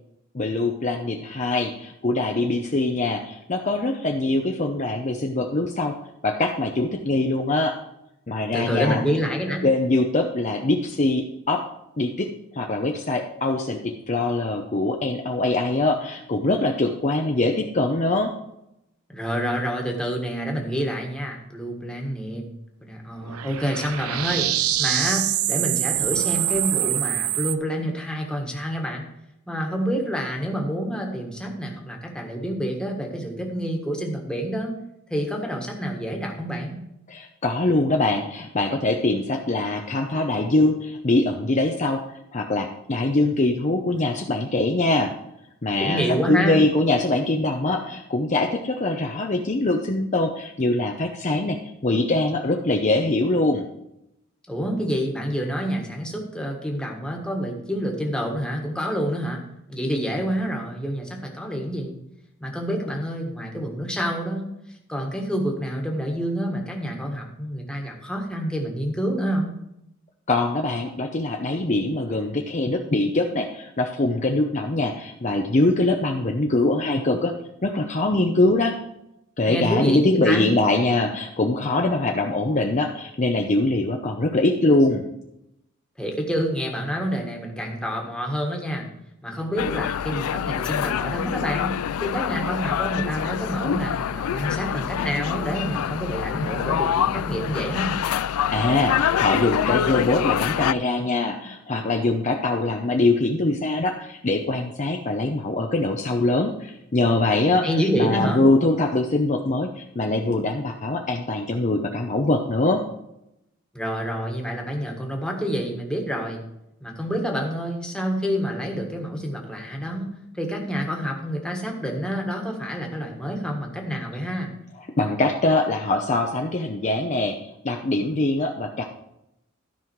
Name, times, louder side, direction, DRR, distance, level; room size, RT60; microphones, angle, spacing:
voice 1, 0.3-6.0 6.2-7.7 8.3-9.0 9.6-11.6 12.0-18.3 37.1-42.0 42.3-45.1 45.6-51.6 51.8-53.6 70.3-77.3 77.6-78.8 79.4-85.0 98.5-107.7 108.0-112.8 125.0-128.8, left 2 dB, 35° left, 3 dB, 0.7 m, -23 dB
voice 2, 8.5-9.6 19.1-22.4 22.8-24.5 24.8-29.1 29.5-34.7 35.1-36.8 45.8-46.6 54.5-59.4 59.7-61.9 62.4-69.5 79.5-80.5 86.0-88.9 89.2-98.0 107.6-108.4 113.7-116.4 116.8-120.1 120.4-124.5, equal, 5° left, 0 dB, 1.6 m, -28 dB
sound 1, 23.2-27.5, right 13 dB, 85° right, 0.6 m, -24 dB
sound 2, 89.6-100.7, left 9 dB, 90° left, 0.3 m, -25 dB
13.0 x 5.5 x 4.6 m, 0.83 s
head